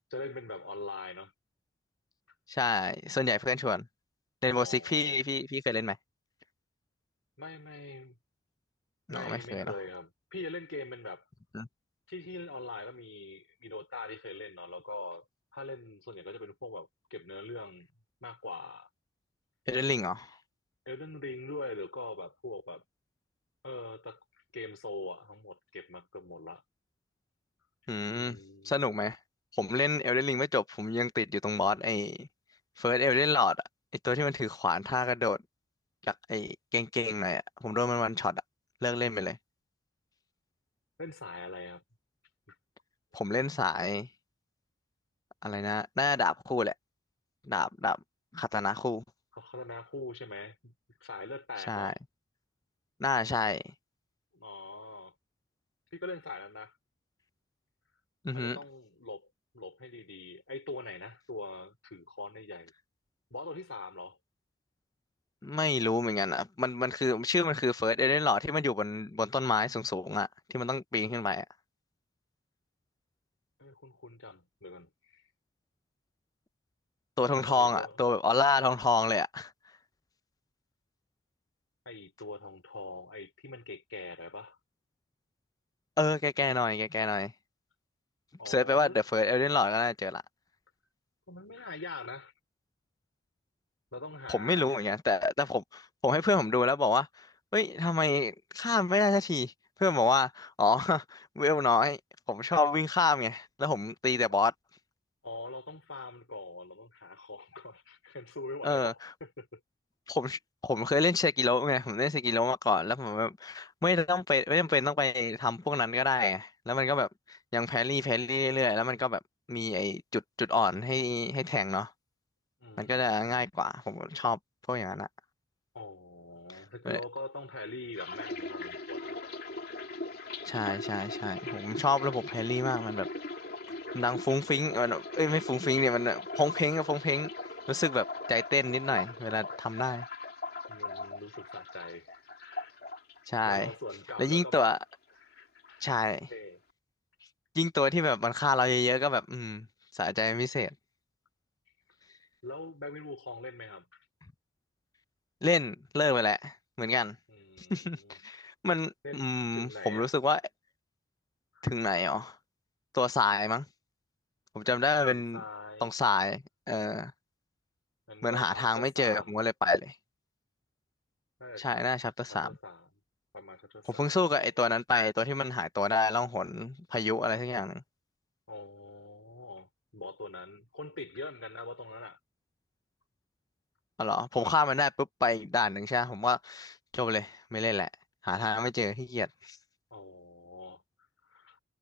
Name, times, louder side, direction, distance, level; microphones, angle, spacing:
voice 1, 0.1-1.3 4.6-5.2 7.4-8.1 9.1-11.2 12.1-15.2 15.5-17.9 18.2-18.9 19.9-20.0 20.9-22.8 23.6-24.2 24.5-26.6 28.1-28.8 41.0-41.8 49.3-50.7 51.0-52.0 54.3-55.1 55.9-56.7 58.3-59.3 59.5-62.7 63.3-64.2 73.6-75.2 77.4-78.0 81.9-84.6 88.4-89.0 91.3-92.3 93.9-94.9 105.2-109.6 122.6-123.4 125.7-129.2 140.7-142.7 143.4-144.7 145.2-145.9 146.3-146.6 152.4-153.9 157.3-158.2 159.0-159.2 159.5-160.1 161.6-161.7 164.9-165.9 168.1-169.4 171.4-171.9 172.3-172.9 173.3-174.1 178.5-182.2 189.9-190.8 191.3-191.6, left 3 dB, 90° left, 3.8 m, -42 dB
voice 2, 2.5-3.9 4.4-6.0 9.1-9.7 11.5-11.7 19.7-20.3 27.9-28.4 28.6-29.2 29.5-32.3 32.8-33.6 34.0-35.4 36.1-38.4 38.8-39.4 43.1-44.1 45.4-46.7 47.5-48.0 48.3-49.0 51.7-51.9 53.0-53.6 58.2-58.6 65.4-70.3 70.5-71.4 77.2-79.5 86.0-87.3 88.5-90.2 94.3-97.3 97.5-99.5 99.8-102.0 102.3-104.5 108.6-108.9 110.1-119.2 119.5-121.9 122.8-124.4 124.7-125.1 126.8-127.0 130.4-133.1 133.9-137.3 137.7-140.0 143.3-143.7 144.2-144.8 145.8-146.3 147.6-149.7 149.9-150.7 155.4-157.2 157.6-160.4 161.6-162.4 162.9-163.7 164.6-165.4 165.8-167.1 168.2-170.0 171.6-172.5 173.9-177.8 184.0-187.9 188.2-189.6, left 3 dB, 20° left, 0.3 m, -29 dB
sound 1, 128.0-143.9 144.2-145.1 145.4-145.7, left 3 dB, 50° left, 2.6 m, -40 dB
head